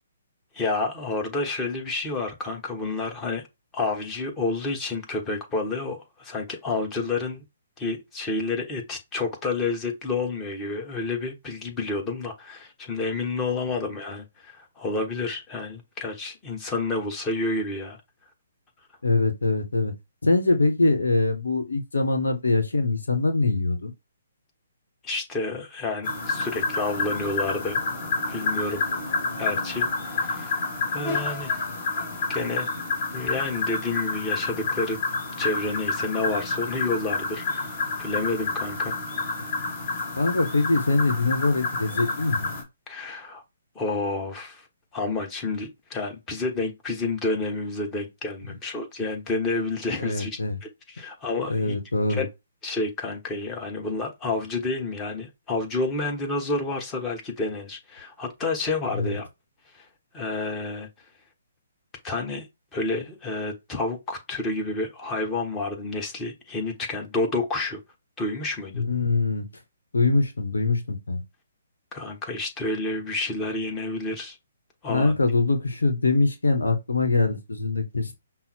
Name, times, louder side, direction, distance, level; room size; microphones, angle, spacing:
voice 1, 0.5-3.4 3.7-7.4 7.8-18.0 25.0-27.8 28.3-28.8 29.4-30.6 30.9-31.6 32.3-32.7 33.1-35.0 35.4-38.9 42.9-43.4 43.7-44.7 44.9-50.4 50.9-51.8 52.1-52.3 52.6-59.3 59.7-59.9 60.1-60.9 62.0-62.5 62.7-67.8 68.2-68.8 71.9-74.4 74.8-75.2, left 3 dB, 20° left, 1.1 m, -29 dB
voice 2, 19.0-19.9 20.2-23.9 39.4-39.5 40.2-42.5 50.0-50.6 51.5-52.2 58.9-59.2 68.7-69.5 69.9-71.2 74.9-78.2, left 3 dB, 75° left, 0.9 m, -23 dB
sound 1, 26.0-42.6, left 3 dB, 40° left, 2.0 m, -29 dB
5.6 x 2.0 x 4.4 m
figure-of-eight pair, 130°, 0 cm